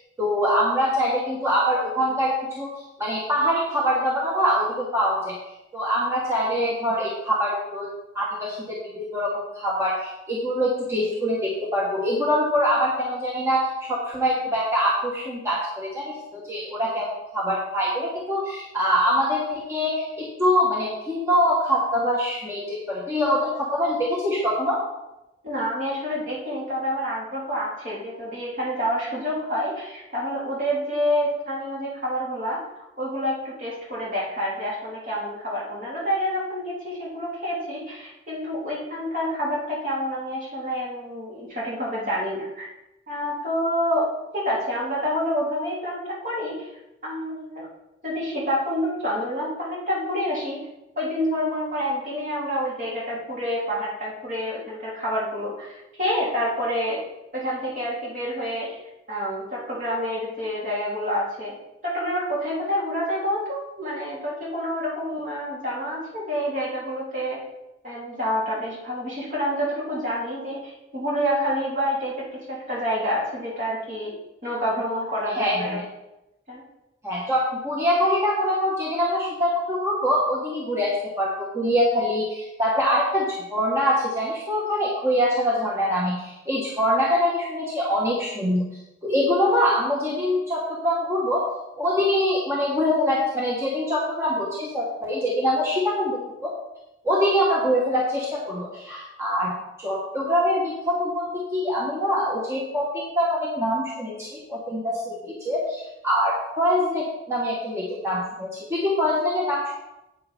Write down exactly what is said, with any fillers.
তো আমরা চাইলে কিন্তু আবার ওখানকার কিছু মানে পাহাড়ি খাবার দাবার না ওদিকে পাওয়া যায়। তো আমরা চাইলে ধর এই খাবারগুলো, আদিবাসীদের বিভিন্ন রকম খাবার, এগুলো একটু টেস্ট করে দেখতে পারবো। এগুলোর উপর আমার কেন জানি না সবসময় খুব একটা আকর্ষণ কাজ করে, জানিস তো, যে ওরা কেমন খাবার খায়। ওরা কিন্তু আহ আমাদের থেকে একটু মানে ভিন্ন খাদ্যাভ্যাস মেনটেন করে। তুই ওদের খাদ্যাভ্যাস দেখেছিস কখনো? না, আমি আসলে দেখিনি, তবে আমার আগ্রহ আছে যে যদি এখানে যাওয়ার সুযোগ হয় তাহলে ওদের যে স্থানীয় যে খাবারগুলা ওইগুলো একটু টেস্ট করে দেখার, যে আসলে কেমন খাবার। অন্যান্য জায়গায় যখন গেছি সেগুলো খেয়েছি, কিন্তু ওইখানকার খাবারটা কেমন আমি আসলে উম, সঠিকভাবে জানি না। আহ, তো ঠিক আছে, আমরা তাহলে ওভাবেই প্ল্যানটা করি। আর যদি সীতাকুণ্ড চন্দ্রনাথ পাহাড়টা ঘুরে আসি, ওই দিন ধর মনে কর একদিনে আমরা ওই জায়গাটা ঘুরে, পাহাড়টা ঘুরে, ওইখানকার খাবারগুলো খেয়ে তারপরে ওইখান থেকে আর কি বের হয়ে আহ চট্টগ্রামের যে জায়গাগুলো আছে। চট্টগ্রামের কোথায় কোথায় ঘোরা যায় বলতো? মানে তোর কি কোনো এরকম আহ, জানা আছে যে এই জায়গাগুলোতে আহ, যাওয়াটা বেশ ভালো? বিশেষ করে আমি যতটুকু জানি যে গুলিয়াখালী বা এই টাইপের কিছু একটা জায়গা আছে যেটা আর কি নৌকা ভ্রমণ করা যায় হ্যাঁ, বা হ্যাঁ, এরকম একটা। হ্যাঁ, চট গুলিয়াখালীটা মনে কর যেদিন আমরা সীতাকুণ্ড ঘুরবো ওদিনই ঘুরে আসতে পারবো। গুলিয়াখালী, তারপরে আরেকটা ঝর্ণা আছে জানিস তো ওখানে, খইয়াছড়া ঝর্ণা নামে। এই ঝর্ণাটা নাকি শুনেছি অনেক সুন্দর। তো এগুলো না আমরা যেদিন চট্টগ্রাম ঘুরবো ওদিনই মানে ঘুরে ফেলা, মানে যেদিন চট্টগ্রাম বলছি সরি, যেদিন আমরা সীতাকুণ্ড ঘুরবো ওদিনই আমরা ঘুরে ফেলার চেষ্টা করবো। আর চট্টগ্রামের বিখ্যাত বলতে কি, আমি না ওই যে পতেঙ্গার অনেক নাম শুনেছি, পতেঙ্গা সি বিচের। আর ফয়েজ লেক নামে একটা লেকের নাম শুনেছি। তুই কি ফয়েজ লেকের নাম শুনেছিস?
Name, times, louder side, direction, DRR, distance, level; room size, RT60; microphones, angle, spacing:
voice 1, 0.2-2.7 3.0-5.3 5.7-7.9 8.1-24.8 75.3-75.8 77.0-88.6 89.0-91.4 91.8-96.5 97.0-99.5 99.8-109.7, equal, 15° right, -5 dB, 1.4 m, -24 dB
voice 2, 25.4-32.6 33.0-42.7 43.1-46.6 47.0-47.7 48.0-50.6 51.0-57.0 57.3-58.8 59.1-61.5 61.8-67.4 67.8-74.1 74.4-75.8 76.5-76.6, equal, 45° right, -6 dB, 3.4 m, -28 dB
9.2 x 8.5 x 3.6 m, 0.93 s
head